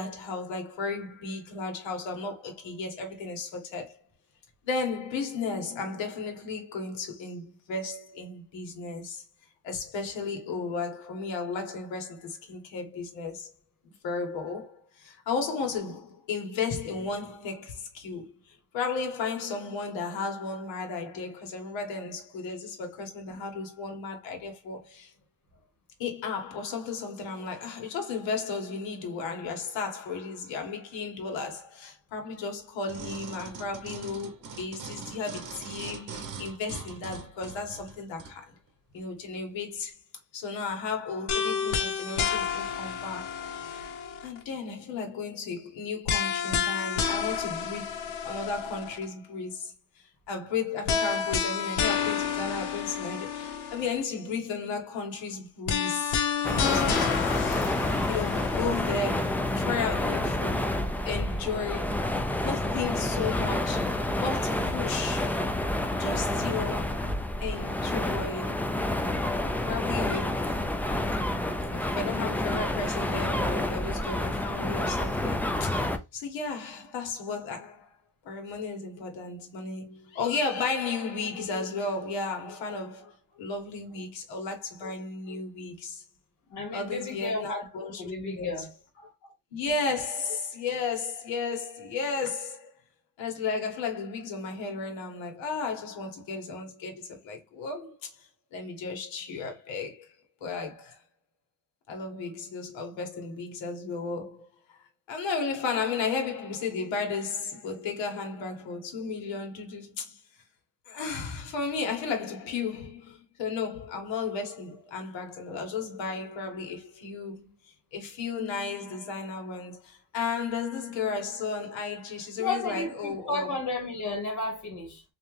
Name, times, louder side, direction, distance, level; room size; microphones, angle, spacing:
voice 1, 0.0-4.0 4.6-9.2 9.6-13.5 13.8-25.1 26.0-38.5 38.9-39.9 40.3-43.4 44.2-49.7 50.3-56.2 56.6-57.8 58.1-60.8 61.0-62.0 62.4-65.4 66.0-68.8 69.7-70.7 71.7-77.9 78.2-86.0 86.7-88.5 89.0-89.1 89.5-92.7 93.2-98.0 98.5-100.1 100.4-101.0 101.9-104.8 105.1-110.2 110.9-123.5, left 4 dB, 70° left, 1.7 m, -34 dB
sound 1, 32.9-38.4 39.0-39.1, right 5 dB, 40° right, 1.1 m, -42 dB
sound 2, 41.3-44.4 46.1-49.0 50.9-54.0 55.7-59.1, left 7 dB, 85° left, 1.1 m, -30 dB
sound 3, 56.4-76.0, left 1 dB, 5° left, 0.3 m, -29 dB
voice 2, 86.5-88.7 122.4-125.0, left 3 dB, 40° left, 2.1 m, -33 dB
3.6 x 3.2 x 3.3 m
cardioid pair, 115°, 47 cm